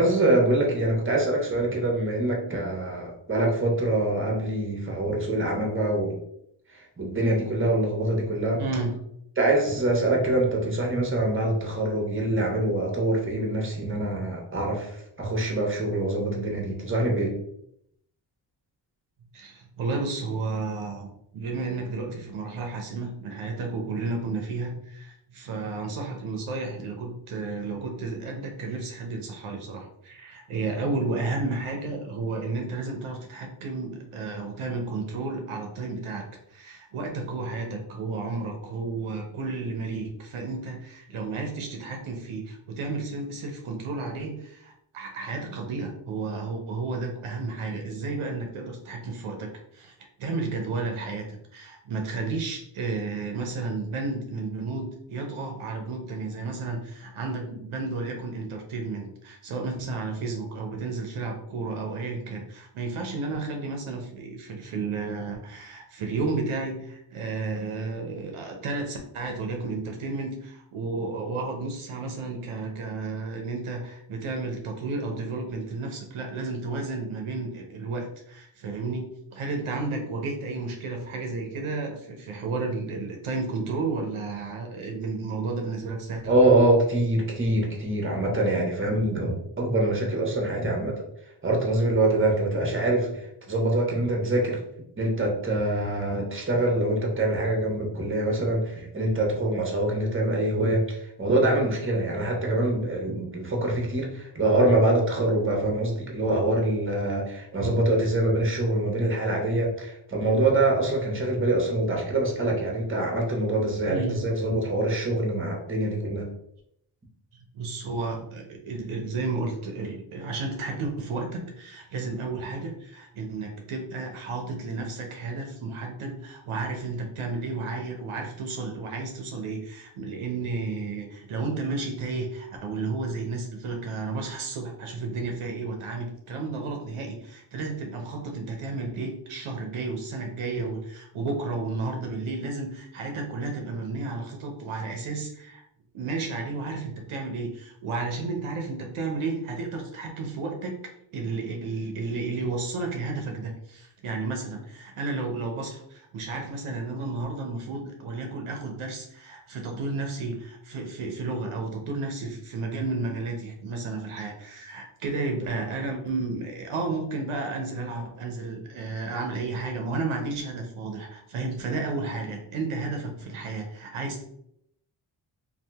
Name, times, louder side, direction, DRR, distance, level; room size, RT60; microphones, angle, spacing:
voice 1, 0.0-6.2 6.7-8.6 9.4-17.3 86.3-91.0 91.4-94.6 95.0-116.3, right 1 dB, 25° right, 1 dB, 1.1 m, -24 dB
voice 2, 8.6-9.0 19.3-86.3 113.9-114.2 117.3-145.6 145.9-174.2, right 3 dB, 80° right, 2 dB, 0.7 m, -32 dB
2.7 x 2.4 x 3.4 m, 0.73 s
cardioid pair, 60°, 49 cm